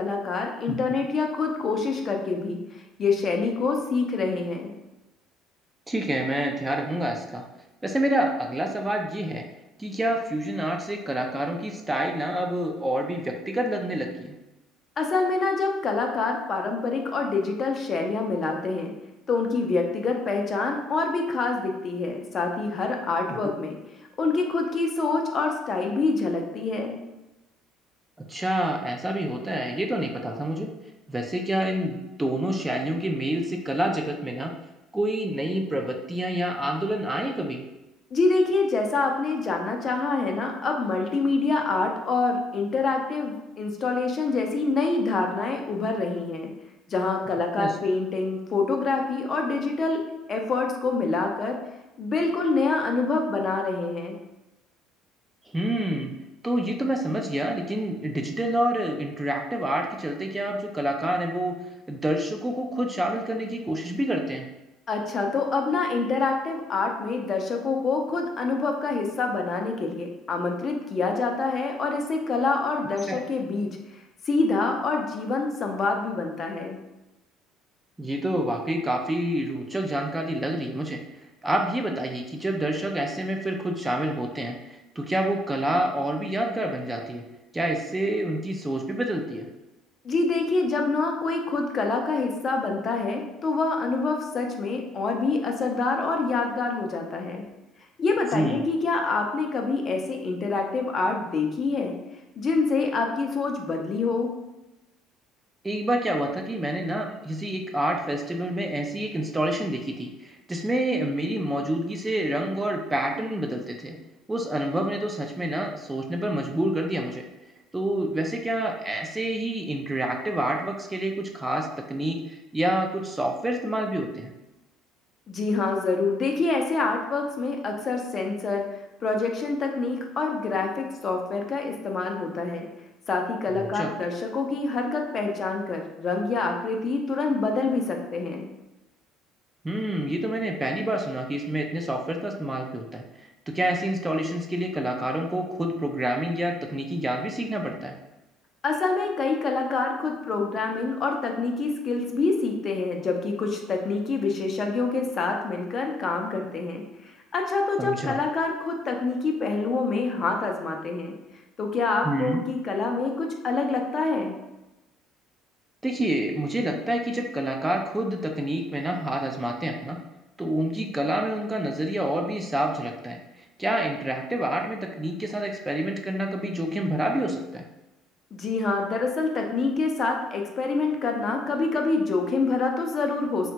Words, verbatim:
कलाकार इंटरनेट या खुद कोशिश करके भी ये शैली को सीख रहे हैं। ठीक है, मैं ध्यान रखूँगा इसका। वैसे मेरा अगला सवाल ये है कि क्या फ्यूज़न आर्ट से कलाकारों की स्टाइल ना अब और भी व्यक्तिगत लगने लगी है? असल में ना जब कलाकार पारंपरिक और डिजिटल शैलियाँ मिलाते हैं तो उनकी व्यक्तिगत पहचान और भी खास दिखती है। साथ ही हर आर्ट वर्क में उनकी खुद की सोच और स्टाइल भी झलकती है। अच्छा, ऐसा भी होता है, ये तो नहीं पता था मुझे। वैसे क्या इन दोनों शैलियों के मेल से कला जगत में ना कोई नई प्रवृत्तियाँ या आंदोलन आए कभी? जी देखिए, जैसा आपने जानना चाहा है ना, अब मल्टीमीडिया आर्ट और इंटरैक्टिव इंस्टॉलेशन जैसी नई धारणाएं उभर रही हैं, जहां कलाकार अच्छा। पेंटिंग, फोटोग्राफी और डिजिटल एफर्ट्स को मिलाकर बिल्कुल नया अनुभव बना रहे हैं। हम्म, तो ये तो मैं समझ गया, लेकिन डिजिटल और इंटरैक्टिव आर्ट के चलते क्या अब जो कलाकार हैं वो दर्शकों को खुद शामिल करने की कोशिश भी करते हैं? अच्छा, तो अब ना इंटरैक्टिव आर्ट में दर्शकों को खुद अनुभव का हिस्सा बनाने के लिए आमंत्रित किया जाता है और इससे कला और अच्छा। दर्शक के बीच सीधा और जीवंत संवाद भी बनता है। ये तो वाकई काफ़ी रोचक जानकारी लग रही है मुझे। आप ये बताइए कि जब दर्शक ऐसे में फिर खुद शामिल होते हैं, तो क्या वो कला और भी यादगार बन जाती है? क्या इससे उनकी सोच भी बदलती है? जी देखिए, जब ना कोई खुद कला का हिस्सा बनता है तो वह अनुभव सच में और भी असरदार और यादगार हो जाता है। ये बताइए कि क्या आपने कभी ऐसे इंटरैक्टिव आर्ट देखी है जिनसे आपकी सोच बदली हो? एक बार क्या हुआ था कि मैंने ना किसी एक आर्ट फेस्टिवल में ऐसी एक इंस्टॉलेशन देखी थी जिसमें मेरी मौजूदगी से रंग और पैटर्न बदलते थे। उस अनुभव ने तो सच में ना सोचने पर मजबूर कर दिया मुझे। तो वैसे क्या ऐसे ही इंटरैक्टिव आर्ट वर्क्स के लिए कुछ खास तकनीक या कुछ सॉफ्टवेयर इस्तेमाल भी होते हैं? जी हाँ, ज़रूर। देखिए, ऐसे आर्टवर्क्स में अक्सर सेंसर, प्रोजेक्शन तकनीक और ग्राफिक्स सॉफ्टवेयर का इस्तेमाल होता है। साथ ही अच्छा। कलाकार दर्शकों की हरकत पहचान कर रंग या आकृति तुरंत बदल भी सकते हैं। हम्म, ये तो मैंने पहली बार सुना कि इसमें इतने सॉफ्टवेयर का इस्तेमाल भी होता है। तो क्या ऐसी इंस्टॉलेशंस के लिए कलाकारों को खुद प्रोग्रामिंग या तकनीकी ज्ञान भी सीखना पड़ता है? असल में कई कलाकार खुद प्रोग्रामिंग और तकनीकी स्किल्स भी सीखते हैं, जबकि कुछ तकनीकी विशेषज्ञों के साथ मिलकर काम करते हैं। अच्छा, तो जब समझा। कलाकार खुद तकनीकी पहलुओं में हाथ आजमाते हैं तो क्या आपको हम्म। उनकी कला में कुछ अलग लगता है? देखिए, मुझे लगता है कि जब कलाकार खुद तकनीक में ना हाथ आजमाते हैं अपना, तो उनकी कला में उनका नज़रिया और भी साफ झलकता है। क्या इंटरैक्टिव आर्ट में तकनीक के साथ एक्सपेरिमेंट करना कभी जोखिम भरा भी हो सकता है? जी हाँ, दरअसल तकनीक के साथ एक्सपेरिमेंट करना कभी-कभी जोखिम भरा तो ज़रूर हो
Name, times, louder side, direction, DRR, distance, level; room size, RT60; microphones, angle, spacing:
voice 1, 0.0-4.7 15.0-18.9 19.3-23.8 24.2-27.0 38.1-46.5 46.9-50.0 50.3-51.6 52.0-54.2 64.9-73.7 74.3-76.8 90.0-97.4 98.0-101.9 102.4-104.3 125.3-128.6 129.0-132.7 133.1-138.5 148.6-156.8 157.3-161.1 161.6-164.3 178.3-183.5, left 3 dB, 45° left, 3 dB, 0.4 m, -26 dB
voice 2, 5.9-7.4 7.8-9.4 9.8-14.4 28.2-30.7 31.1-34.5 34.9-37.6 47.6-47.7 55.5-56.1 56.4-61.5 61.9-64.5 73.1-73.2 78.0-81.0 81.4-87.2 87.5-89.5 98.3-98.6 105.6-114.0 114.3-117.2 117.7-124.3 133.6-133.9 139.6-143.0 143.5-148.0 157.8-158.2 162.0-162.4 165.8-170.0 170.4-173.2 173.6-177.6, right 1 dB, 15° right, 2 dB, 0.4 m, -28 dB
2.8 x 2.2 x 2.7 m, 0.98 s
supercardioid pair, 80°, 0 cm